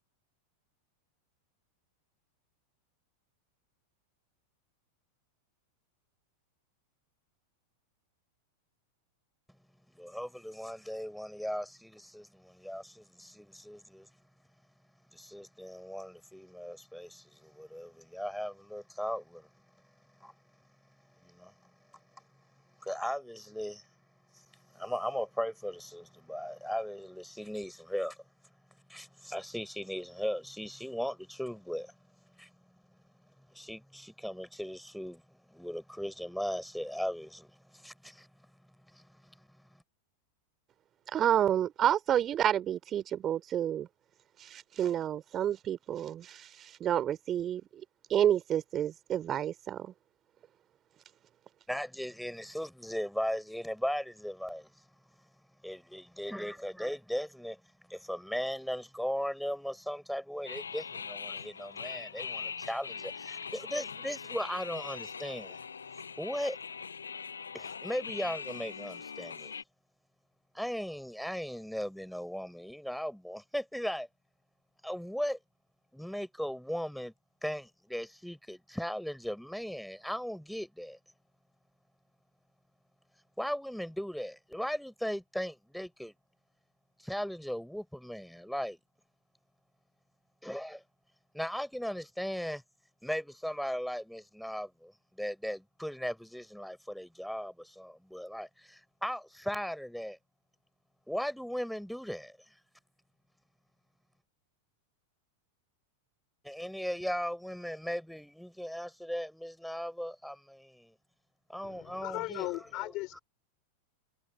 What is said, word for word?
But hopefully one day one of y'all see the sister, one of y'all sisters see the sisters, the sister in one of the female spaces or whatever. Y'all have a little talk with her, you know. Cause obviously, I'm gonna pray for the sister, but obviously she needs some help. I see she needs some help. She she want the truth, but she she coming to the truth with a Christian mindset, obviously. Um, also, you got to be teachable too. You know, some people don't receive any sister's advice, so. Not just any sister's advice, anybody's advice. If, if they, they, cause they definitely, if a man done scorn them or some type of way, they definitely don't want to hit no man. They want to challenge it. This, this is what I don't understand. What? Maybe y'all can make me understand this. I ain't, I ain't never been no woman. You know, I was born. Like, what make a woman think that she could challenge a man? I don't get that. Why women do that? Why do they think they could challenge or whoop a man? Like, now I can understand maybe somebody like Miss Nava that that put in that position like for their job or something, but like outside of that, why do women do that? And any of y'all women, maybe you can answer that, Miss Nava. I mean, I don't, I don't get it. I just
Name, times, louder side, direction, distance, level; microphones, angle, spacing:
voice 1, 9.9-14.1 15.1-19.5 20.2-20.3 21.2-21.5 22.8-23.8 24.3-28.2 28.9-31.9 32.4-32.5 33.5-38.3 38.9-39.5 51.7-54.7 55.6-57.6 57.9-65.6 66.2-66.6 67.5-69.5 70.5-74.1 74.8-75.4 75.9-77.1 77.4-81.0 83.4-86.1 87.0-88.8 90.4-90.8 91.3-92.6 93.0-100.2 101.1-102.4 106.4-110.9 111.5-112.5 112.8-112.9, equal, ahead, 4.5 m, -37 dB
voice 2, 41.1-43.9 44.4-47.8 48.1-49.9, right 10 dB, 30° right, 2.8 m, -29 dB
sound 1, 60.5-69.6, left 6 dB, 70° left, 6.9 m, -42 dB
voice 3, 111.6-113.2, left 22 dB, 40° left, 4.5 m, -37 dB
figure-of-eight pair, 90°, 0 cm